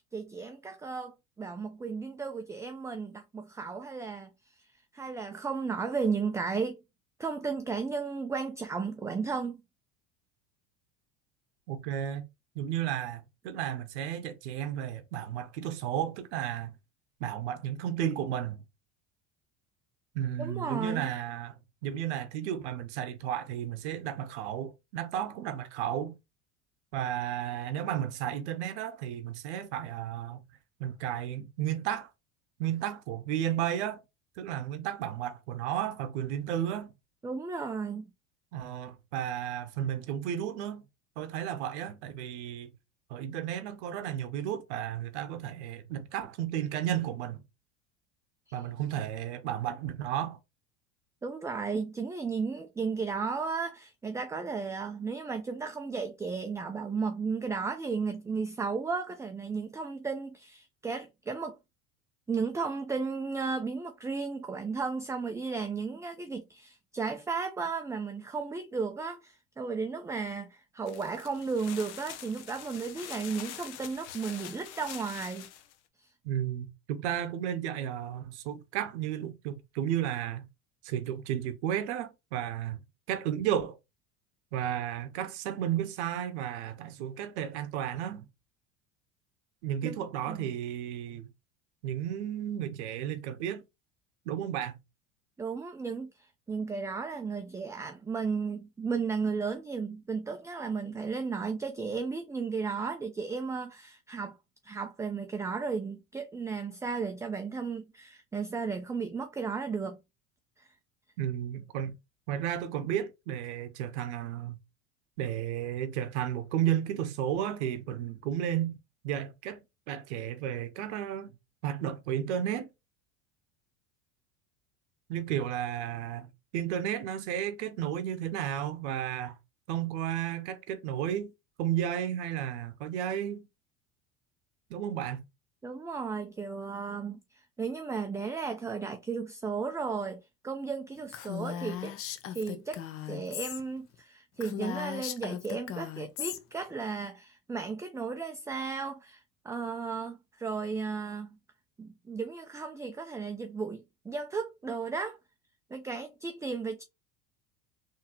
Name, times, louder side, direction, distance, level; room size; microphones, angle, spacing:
voice 1, 0.0-4.3 4.6-4.7 4.9-6.8 7.2-9.6 20.4-21.1 37.2-38.1 48.5-48.6 51.2-61.6 62.3-75.5 76.0-76.1 89.8-90.0 90.3-90.5 95.4-104.4 104.6-110.0 110.6-110.7 135.6-141.9 142.3-151.4 151.8-155.2 155.7-156.8, right 5 dB, 10° right, 0.4 m, -34 dB
voice 2, 11.7-12.3 12.6-16.8 17.2-18.6 20.1-21.6 21.8-26.2 26.9-30.4 30.8-32.1 32.6-34.0 34.4-36.9 38.5-40.9 41.2-42.7 43.1-47.4 48.5-50.4 76.2-80.4 80.8-83.8 84.5-88.3 89.6-91.3 91.8-93.7 94.3-94.8 111.2-112.0 112.3-114.6 115.2-118.8 119.0-121.3 121.6-122.7 125.1-129.4 129.7-131.3 131.6-133.5 134.7-135.2, right 10 dB, 75° right, 0.7 m, -33 dB
sound 1, 70.9-75.7, left 11 dB, 80° left, 0.6 m, -45 dB
Female speech woman speaking, 141.1-143.6 143.9-144.0 144.4-146.4, left 10 dB, 40° left, 0.6 m, -37 dB
3.7 x 2.8 x 2.9 m
hypercardioid pair, 85°, 35 cm